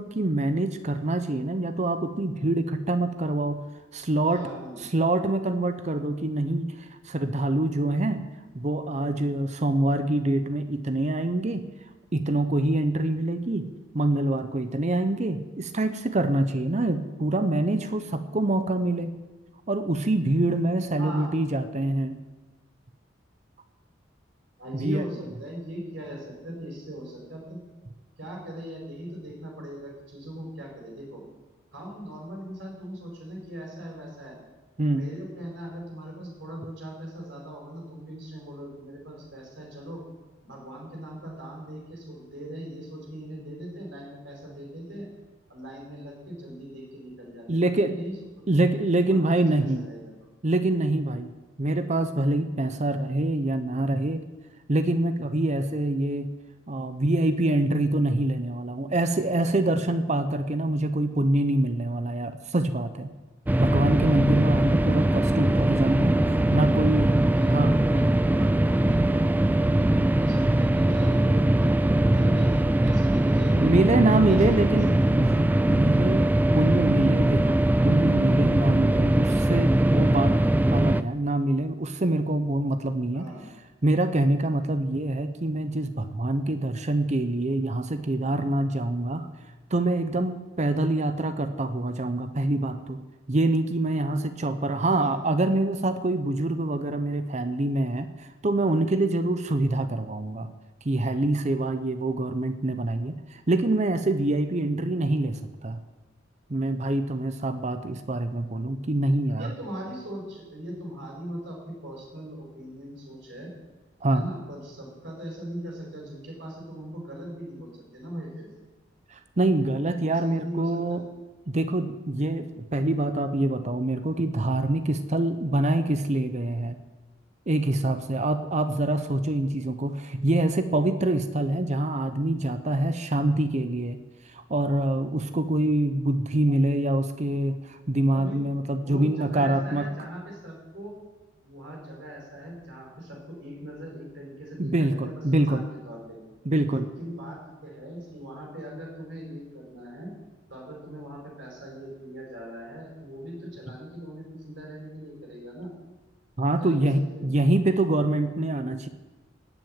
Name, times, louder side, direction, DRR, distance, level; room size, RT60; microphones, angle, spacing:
voice 1, 0.0-3.6 3.9-4.4 4.9-8.2 8.5-11.6 12.1-13.7 13.9-19.1 19.7-22.2 24.8-25.0 34.8-35.0 47.5-47.9 48.5-49.8 50.4-51.3 51.6-54.2 54.7-56.3 56.7-63.1 63.6-66.2 66.5-67.2 67.5-67.8 73.5-74.9 75.2-76.3 76.5-80.4 80.7-83.2 83.8-89.3 89.7-93.0 93.3-100.5 100.8-105.8 106.5-109.5 114.0-114.3 119.1-121.0 121.5-126.8 127.5-134.0 134.3-139.9 144.6-145.6 146.4-146.9 156.4-158.9, right 2 dB, 35° right, 10 dB, 0.8 m, -25 dB
voice 2, 4.2-4.8 21.0-21.3 24.6-27.6 28.2-31.2 31.7-34.4 34.9-40.0 40.4-45.1 45.5-50.1 66.3-66.7 67.2-69.3 69.6-75.4 83.1-83.4 94.8-95.1 109.4-113.5 114.1-118.5 120.1-121.0 138.1-138.4 138.8-140.9 141.4-146.2 146.7-150.1 150.5-155.7 156.6-156.7 157.2-157.3, equal, 70° right, -2 dB, 4.8 m, -40 dB
sound 1, 63.5-81.0, right 1 dB, 10° right, 0.3 m, -21 dB
17.5 x 6.2 x 9.1 m, 1.2 s
head